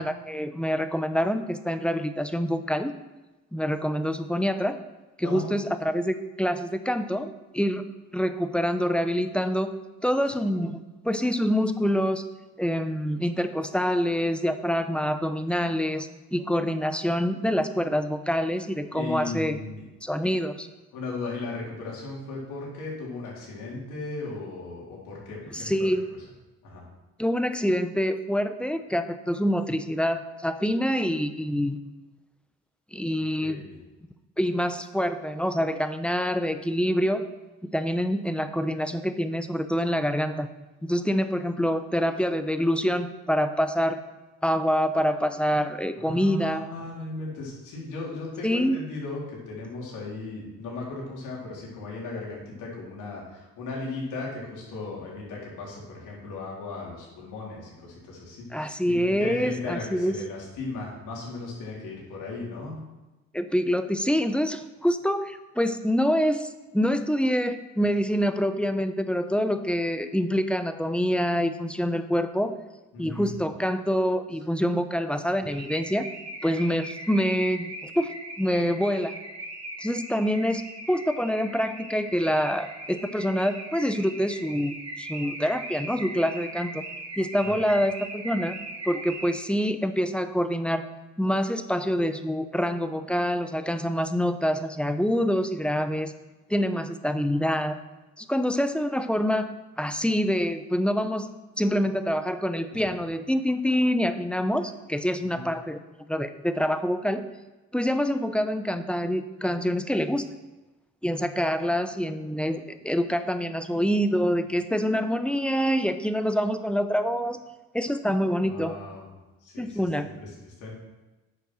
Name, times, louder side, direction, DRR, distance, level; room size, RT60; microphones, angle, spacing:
voice 1, 0.0-2.9 3.5-4.8 5.2-7.9 8.1-9.7 10.0-12.3 12.6-19.6 20.0-20.7 25.5-26.0 27.2-31.8 32.9-33.6 34.4-37.2 37.7-40.5 40.8-44.0 44.4-46.6 48.4-48.8 58.5-60.2 63.3-72.6 73.0-76.1 76.4-78.1 78.4-79.1 79.8-80.6 80.9-86.8 87.2-88.6 88.9-90.9 91.2-96.1 96.5-97.8 98.2-99.5 99.8-101.3 101.6-105.8 106.1-107.2 107.7-110.3 111.0-117.4 117.7-118.7 119.6-120.1, equal, 5° left, 9 dB, 0.7 m, -26 dB
voice 2, 18.9-19.8 20.2-20.3 20.9-25.9 26.6-26.8 33.4-33.7 46.0-62.8 72.9-73.3 87.4-87.6 105.3-105.5 118.4-119.1 119.4-120.7, left 3 dB, 90° left, -3 dB, 3.8 m, -36 dB
Car / Alarm, 75.5-89.6, right 2 dB, 60° right, 3.0 m, -39 dB
9.0 x 6.8 x 6.3 m, 1.1 s
cardioid pair, 90°, 30 cm